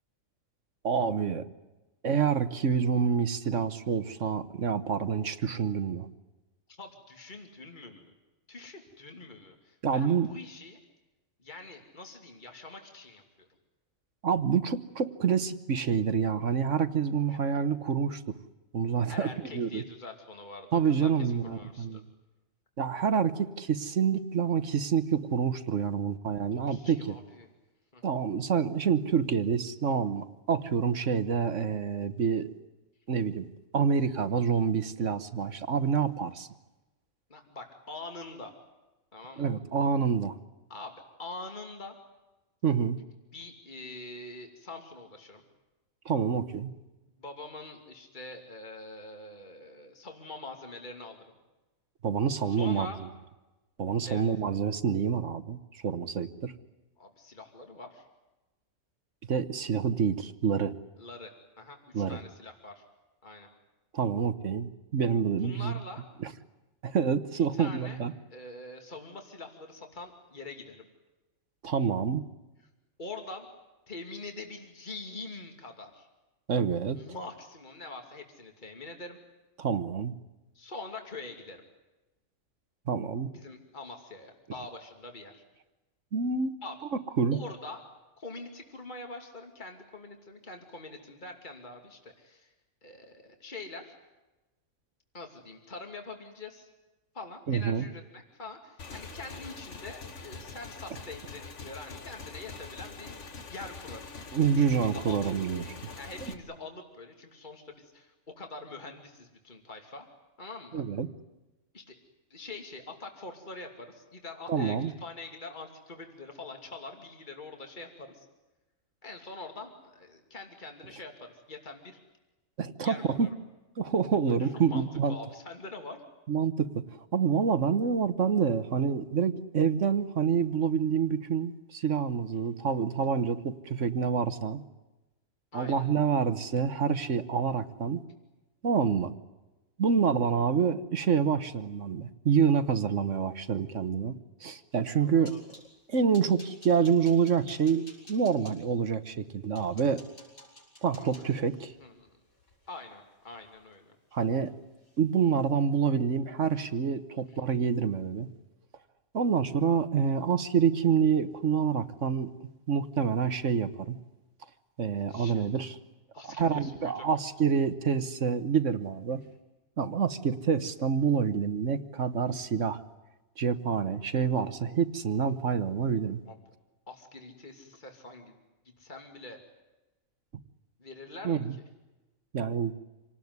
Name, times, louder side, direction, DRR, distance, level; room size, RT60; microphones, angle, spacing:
voice 1, 0.8-1.4 2.0-6.1 9.8-10.3 14.2-18.4 18.7-19.8 20.7-22.0 22.8-27.1 28.0-32.5 33.1-33.5 33.7-36.5 39.4-40.4 42.6-43.0 46.0-46.7 52.0-52.9 53.8-56.5 59.3-60.7 61.9-62.2 63.9-65.8 66.2-66.3 66.8-68.1 71.6-72.2 76.5-77.0 79.6-80.1 82.9-83.3 86.1-86.5 87.2-87.4 97.5-97.8 104.3-105.6 106.2-106.3 110.7-111.1 114.5-114.9 122.6-123.3 123.8-125.2 126.3-126.8 127.1-134.6 135.5-138.0 138.6-139.1 139.8-144.1 144.4-145.3 145.9-150.0 150.8-151.7 154.1-154.5 155.0-158.3 159.1-162.3 162.7-164.0 164.8-165.7 166.2-169.2 169.8-172.8 173.4-176.2 181.2-181.5 182.3-182.7, right 6 dB, 60° right, 12 dB, 1.5 m, -27 dB
voice 2, 6.7-8.1 8.5-10.8 11.4-13.5 17.3-17.4 19.1-22.0 26.7-27.5 27.9-28.0 37.3-38.5 39.1-39.5 40.7-41.9 43.3-45.4 47.2-51.4 52.4-53.0 54.1-54.3 57.0-58.1 61.0-61.3 61.6-62.8 63.2-63.5 65.4-66.1 67.5-68.0 68.3-70.9 73.0-73.5 73.9-76.1 76.9-79.2 80.5-81.6 83.3-85.4 86.6-86.8 87.3-87.8 88.2-92.5 92.8-93.9 95.1-96.7 97.1-104.1 104.6-105.3 106.0-110.1 110.4-110.8 111.7-111.9 112.3-118.3 119.0-122.0 122.8-123.3 124.4-126.0 135.5-135.9 145.0-145.4 150.9-151.1 151.8-152.1 152.7-153.9 165.1-165.4 166.1-167.0 176.3-176.4 176.9-178.4 178.8-179.4 180.8-181.6, left 2 dB, 35° left, 4 dB, 2.8 m, -44 dB
Motorcycle / Engine, 98.8-106.3, left 4 dB, 55° left, 1.9 m, -44 dB
sound 1, 144.8-145.7 146.1-148.6 149.2-149.3 149.5-153.7 154.1-154.5 154.8-155.0 155.4-155.6, left 1 dB, 80° left, 7.3 m, -54 dB
27.0 x 19.0 x 9.6 m, 1.1 s
omnidirectional pair, 1.5 m